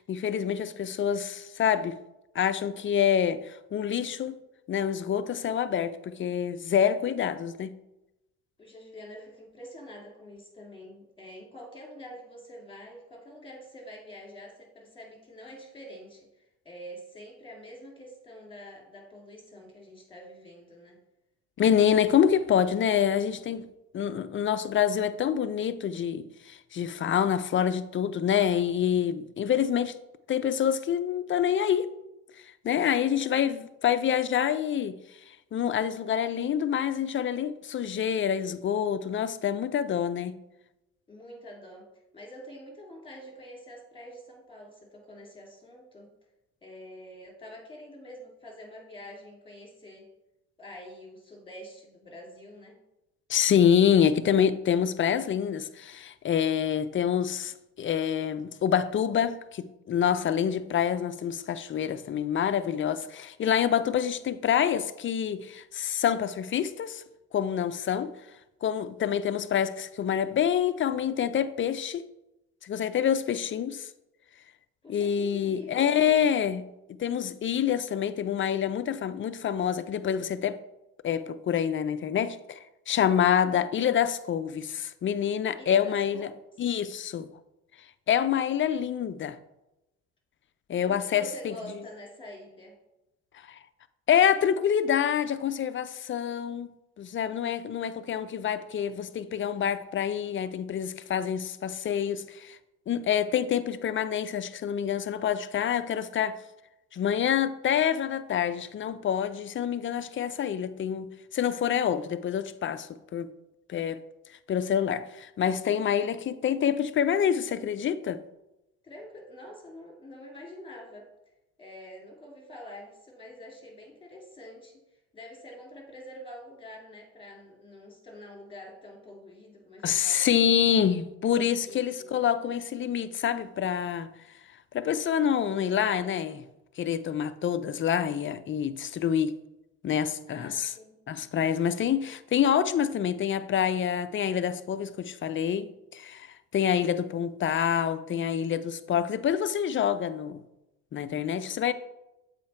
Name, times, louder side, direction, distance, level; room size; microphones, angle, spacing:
voice 1, 0.0-2.0 2.3-4.4 4.7-7.7 21.6-23.6 23.9-29.9 30.3-31.9 32.6-35.0 35.5-40.3 53.3-67.0 67.3-68.1 68.6-72.0 72.6-73.9 74.9-80.6 81.0-82.6 82.9-86.3 86.6-87.3 88.1-89.4 90.7-91.5 93.5-93.6 94.1-96.7 97.0-102.6 102.9-106.4 106.9-113.3 113.7-114.0 114.5-118.2 129.8-134.1 134.7-136.4 136.8-139.4 139.8-140.7 141.1-145.7 145.9-146.3 146.5-150.4 150.9-151.7, left 9 dB, 30° left, 0.5 m, -27 dB
voice 2, 8.6-21.0 33.0-33.6 41.1-41.9 42.1-46.1 46.6-50.1 50.6-52.8 74.8-76.1 85.5-86.3 90.8-92.7 118.8-121.1 121.6-124.8 125.1-130.5 130.8-131.1 131.7-132.2 140.3-141.0, equal, 10° left, 2.8 m, -46 dB
7.4 x 4.5 x 4.4 m
hypercardioid pair, 60°, 43 cm